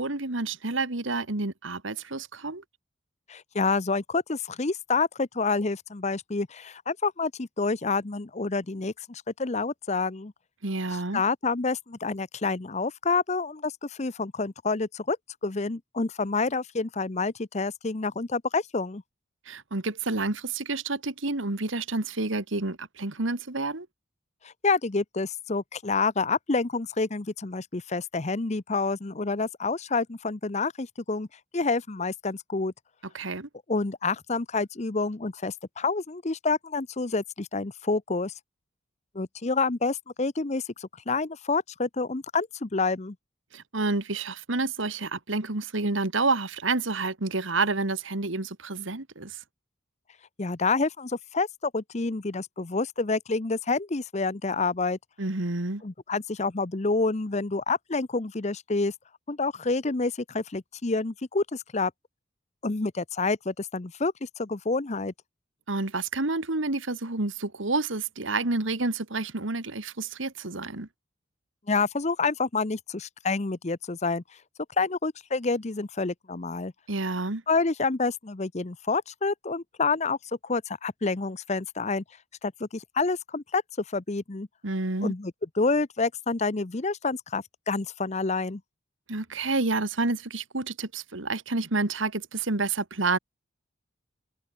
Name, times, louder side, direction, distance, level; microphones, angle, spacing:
voice 1, 0.0-2.6 10.6-11.2 19.5-23.9 33.1-33.5 43.5-49.4 55.2-55.8 65.7-70.9 76.9-77.4 84.6-85.1 89.1-93.2, right 3 dB, 75° right, 1.9 m, -29 dB
voice 2, 3.3-10.3 11.1-15.2 15.4-19.0 24.4-31.3 31.5-32.7 33.7-38.3 39.1-43.1 50.4-55.0 55.8-58.9 59.3-61.9 62.6-65.1 71.7-74.2 74.8-76.7 77.5-82.0 82.4-83.6 83.9-84.5 85.0-88.6, left 3 dB, 35° left, 0.7 m, -28 dB
head